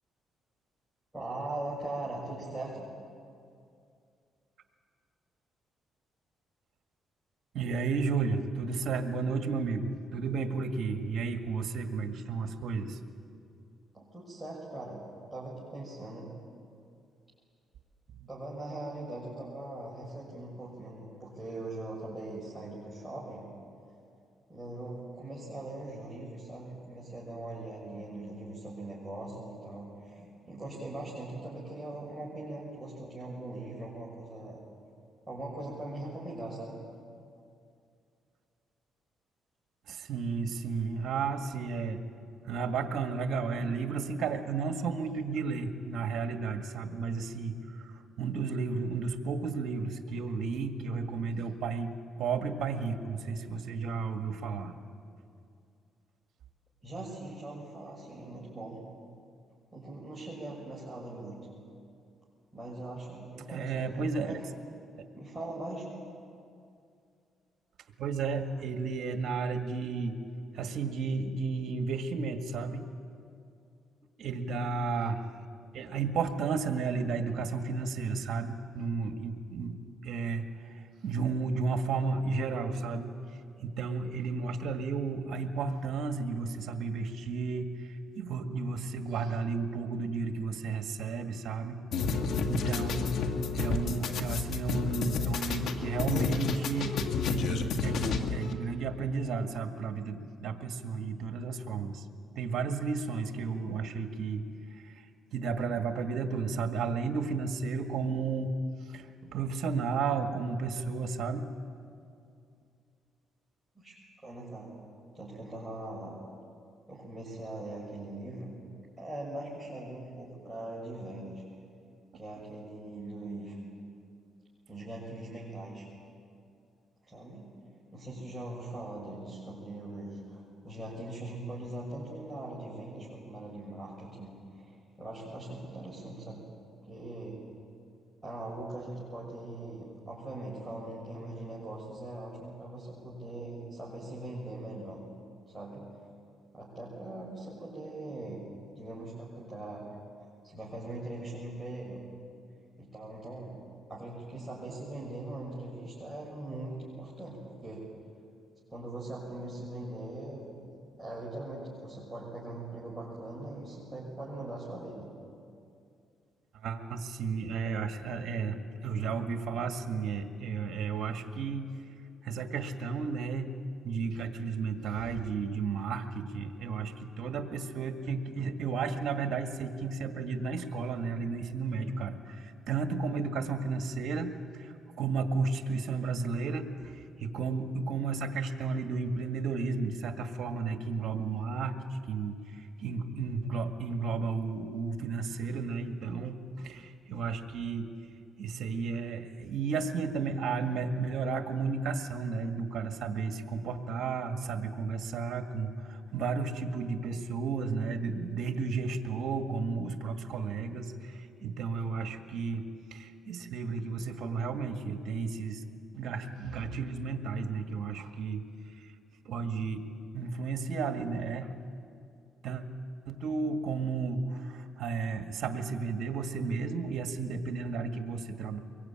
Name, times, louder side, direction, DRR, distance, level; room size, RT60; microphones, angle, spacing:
voice 1, 1.1-2.8 13.9-15.0 15.3-16.3 18.3-23.5 24.5-34.6 35.3-36.8 56.8-58.8 59.7-61.4 62.5-63.9 64.2-64.4 65.1-65.8 74.5-74.8 113.7-113.9 114.2-114.7 115.1-116.2 116.9-118.5 119.0-121.4 122.1-123.5 124.7-125.8 127.0-127.5 127.9-136.4 136.9-137.4 138.2-145.0 145.5-145.8 146.5-148.4 148.7-149.9 150.4-152.0 152.8-153.6 153.9-157.8 158.7-160.7 161.0-165.1, right 2 dB, 10° right, -7 dB, 6.7 m, -41 dB
voice 2, 7.5-13.0 18.2-18.3 39.9-42.0 42.4-51.9 52.2-54.7 63.5-64.4 68.0-70.2 70.5-72.9 74.2-75.2 75.7-93.2 93.5-97.0 97.3-102.1 102.4-104.4 104.7-108.6 108.9-111.5 166.5-171.8 172.2-173.5 173.8-197.9 198.4-215.6 215.9-218.4 218.7-218.9 219.2-219.8 220.1-221.6 222.4-222.6 223.1-228.6, right 4 dB, 70° right, 5 dB, 1.9 m, -33 dB
sound 1, 91.9-98.5, left 4 dB, 75° left, 1.7 m, -31 dB
24.0 x 22.5 x 9.0 m, 2.4 s
cardioid pair, 90°, 0 cm